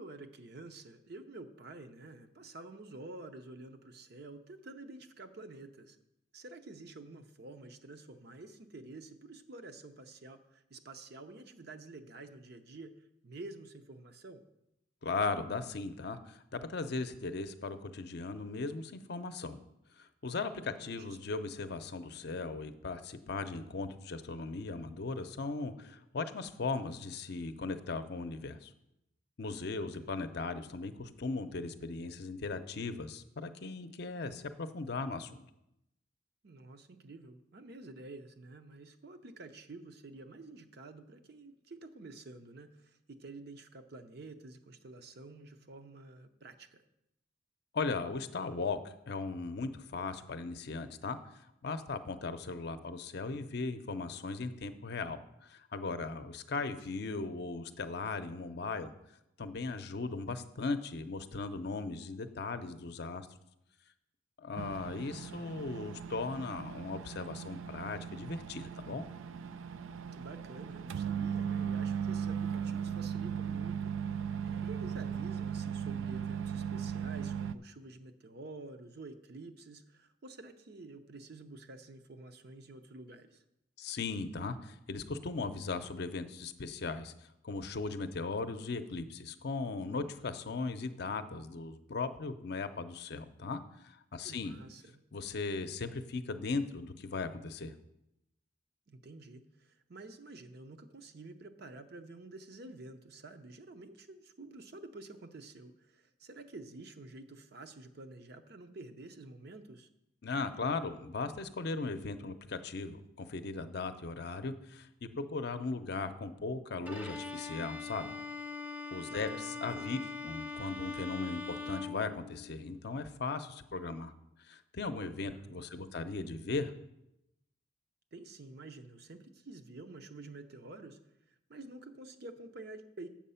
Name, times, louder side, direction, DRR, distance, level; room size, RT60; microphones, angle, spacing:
voice 1, 0.0-6.0 6.3-14.4 20.8-21.4 29.7-30.2 36.4-46.8 56.5-56.7 57.1-57.2 70.1-83.4 94.2-95.0 98.9-109.9 119.1-120.0 125.2-125.8 128.1-131.0 131.5-133.1, right 2 dB, 55° right, 7 dB, 0.7 m, -50 dB
voice 2, 15.0-19.6 20.0-28.7 29.4-35.4 47.7-48.8 49.1-51.2 51.6-58.9 59.4-63.3 64.4-69.0 83.8-87.1 87.4-94.6 95.1-97.7 110.2-118.1 118.9-120.0 120.2-124.1 124.5-126.7, left 3 dB, 55° left, 9 dB, 0.6 m, -38 dB
sound 1, 64.6-77.5, right 7 dB, 85° right, 0.4 m, -37 dB
Bowed string instrument, 116.9-122.8, left 4 dB, 10° right, 0.6 m, -42 dB
7.5 x 7.3 x 5.6 m, 0.86 s
head